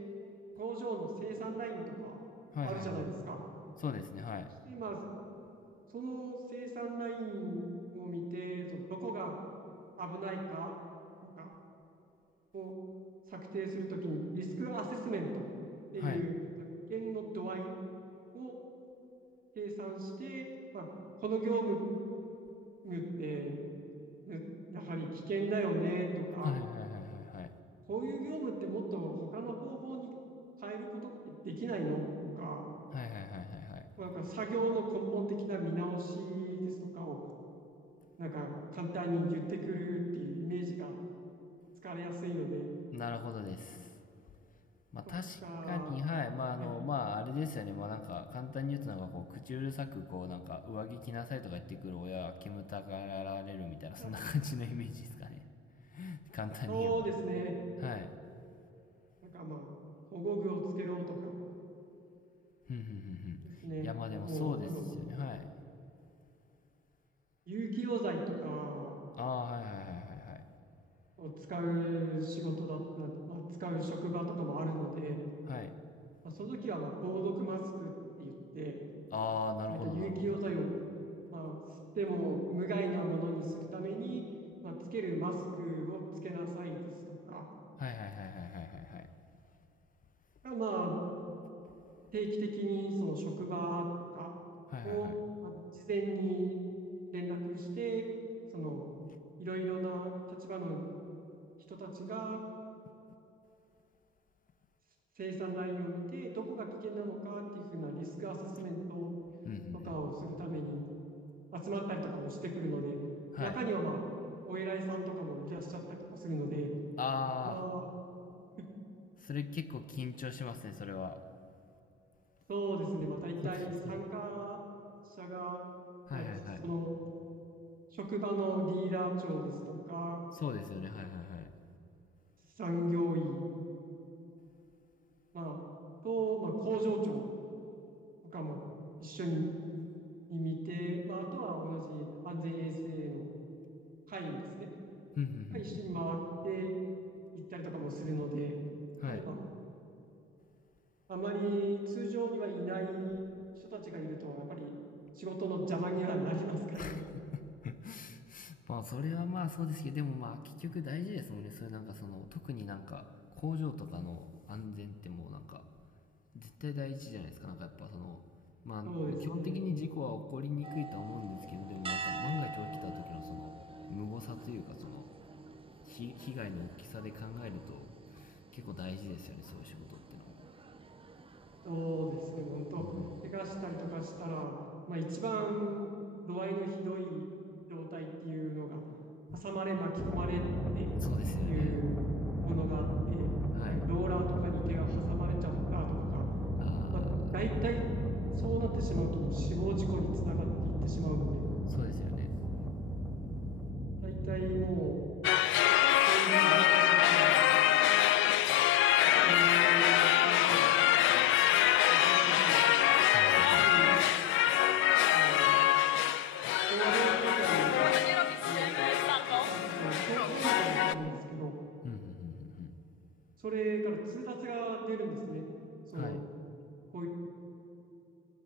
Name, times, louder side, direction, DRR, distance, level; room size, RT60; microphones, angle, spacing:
voice 1, 0.6-2.2 2.6-3.4 4.7-5.0 5.9-9.3 10.0-10.7 11.4-11.5 12.5-12.7 13.3-15.4 15.9-16.3 16.9-17.7 18.3-18.6 19.5-20.4 20.7-20.9 21.2-21.8 22.8-23.6 24.3-24.4 24.7-26.5 27.9-30.1 30.6-32.0 32.3-32.6 34.0-37.2 38.2-41.0 41.8-42.7 45.1-45.2 45.4-45.9 46.6-46.7 54.0-54.1 56.7-57.5 59.2-59.7 60.1-61.3 63.4-63.9 64.2-64.9 67.5-69.0 71.2-75.2 76.2-77.9 78.2-78.8 79.7-80.7 81.3-81.6 81.9-84.2 84.6-86.8 87.3-87.4 90.4-91.0 92.1-93.8 94.1-94.3 94.8-95.1 95.4-96.6 97.1-98.1 98.5-98.9 99.4-100.1 100.4-100.8 101.7-102.4 105.2-109.1 109.7-110.8 111.5-113.0 113.4-114.0 114.4-116.7 117.4-117.9 118.6-118.7 122.5-124.6 125.2-125.6 126.1-126.3 126.6-126.9 127.9-130.2 132.6-133.4 135.3-135.6 136.0-137.2 138.3-138.6 139.0-139.5 140.3-143.3 144.1-144.7 145.5-146.2 146.4-146.7 147.5-148.6 149.1-149.5 151.1-153.2 153.6-154.7 155.2-157.0 168.9-169.6 181.6-182.8 183.2-184.5 184.9-185.9 186.2-187.3 187.7-188.8 189.3-190.4 190.7-190.9 191.4-191.9 192.4-193.3 193.7-196.2 196.9-197.0 197.3-197.8 198.3-201.5 204.0-205.0 206.0-207.5 209.0-210.8 211.9-212.8 213.4-213.9 215.1-215.5 216.7-218.0 218.4-218.7 219.3-221.5 223.4-225.4 225.9-226.2 226.9-227.1, right 2 dB, 45° right, 1 dB, 3.1 m, -37 dB
voice 2, 2.5-3.1 3.8-4.5 16.0-16.3 26.4-27.5 32.9-33.9 42.9-44.0 44.9-45.4 45.7-55.4 55.9-57.1 57.8-58.2 62.7-65.5 69.2-70.4 75.5-75.7 79.1-80.4 87.8-89.1 94.7-95.2 109.4-110.0 113.3-113.6 117.0-117.6 119.2-121.2 123.5-123.9 126.1-126.6 130.3-131.5 145.1-146.0 149.0-149.3 156.8-163.0 163.4-165.6 166.3-168.2 168.6-173.5 173.9-175.1 175.8-180.5 182.8-183.2 189.3-189.4 191.0-191.8 193.5-193.8 196.6-197.1 201.7-202.3 213.1-213.7 221.8-222.8 225.9-226.2, left 5 dB, 45° left, 11 dB, 0.8 m, -40 dB
sound 1, 170.6-184.4, right 3 dB, 25° right, 1.0 m, -47 dB
sound 2, 190.0-204.7, equal, ahead, 1.8 m, -34 dB
sound 3, 205.2-220.9, left 13 dB, 85° left, 0.5 m, -26 dB
16.5 x 7.2 x 9.9 m, 2.9 s
cardioid pair, 90°, 20 cm